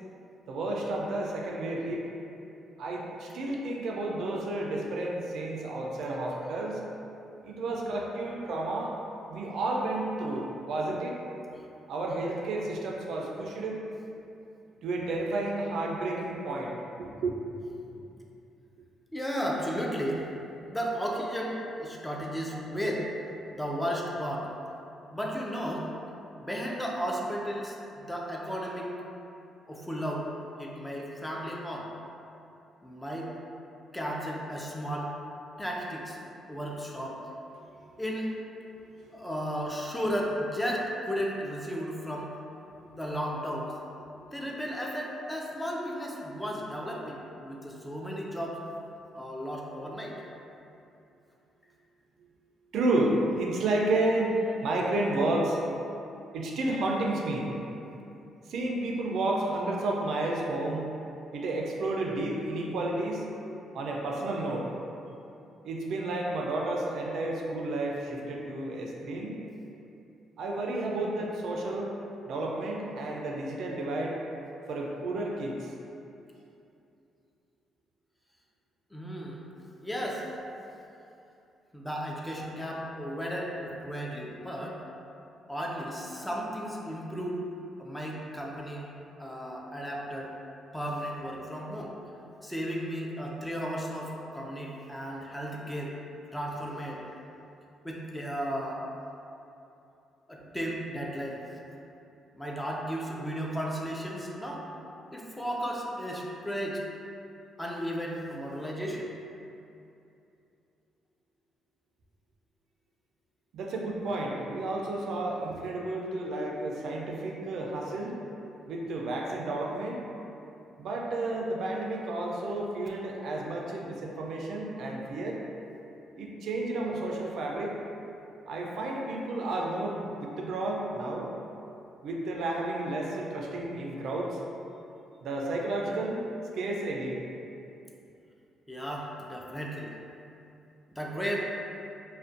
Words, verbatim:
the worst of the second wave hit, I still think about those uh, desperate scenes outside hospitals. It was collective trauma we all went through, wasn't it? Our healthcare systems was pushed to a terrifying, heartbreaking point. Yeah, absolutely. The oxygen shortages were the worst part. But you know, behind the hospitals, the economic full out hit my family hard. My canceled a small tactics workshop in uh, Surat just couldn't receive from the lockdowns. The ripple effect the small business was developing with so many jobs uh, lost overnight. True, it's like a migrant works. It still hauntings me. Seeing people walk hundreds of miles home, it exploded deep inequalities on a personal note. It's been like my daughter's entire school life shifted to a screen. I worry about that social development and the digital divide for poorer kids. Mm, yes, the education gap widened greatly, but oddly, some things improved. My company uh, adapted permanent work from home, saving me uh, three hours of commute and healthcare transformation with uh, a time deadline. My dad gives video consultations now. It focuses a strange, uneven modelization. That's a good point. We also saw incredible to like uh, scientific uh, hustle with the vaccine development, but uh, the pandemic also fueled as much misinformation and fear. It changed our social fabric. I find people are more withdrawn now, with the having less trusting in crowds. The psychological scares again. Yeah, definitely. The great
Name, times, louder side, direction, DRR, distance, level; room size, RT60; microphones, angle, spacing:
voice 1, 0.5-2.0 2.8-6.8 7.4-8.9 9.3-11.2 11.9-13.8 14.8-17.3 17.8-18.1 42.7-43.0 52.7-55.6 56.3-57.5 58.5-60.9 61.3-63.2 63.7-64.7 65.6-69.4 70.4-71.9 72.3-74.2 74.7-75.7 113.5-118.2 118.7-120.0 120.8-125.4 126.2-127.8 128.5-131.3 132.0-134.4 135.2-136.2 136.5-137.2, right 2 dB, 75° right, -1 dB, 0.3 m, -31 dB
voice 2, 19.1-20.2 20.7-23.1 23.5-24.5 25.1-25.9 26.4-28.9 29.7-30.3 30.6-31.9 32.8-33.3 33.9-35.1 35.6-36.2 36.5-37.2 38.0-38.3 39.1-42.3 42.9-43.7 44.3-48.6 49.1-50.2 78.9-79.4 79.8-80.3 81.7-84.8 85.5-87.4 87.8-88.8 89.2-90.3 90.7-91.9 92.4-95.9 96.3-97.0 97.8-98.9 100.3-101.4 102.3-104.7 105.1-106.8 107.6-109.1 138.7-139.9 141.0-141.4, equal, 10° left, -2 dB, 0.3 m, -34 dB
2.4 x 2.0 x 2.5 m, 2.8 s
cardioid pair, 90°, 0 cm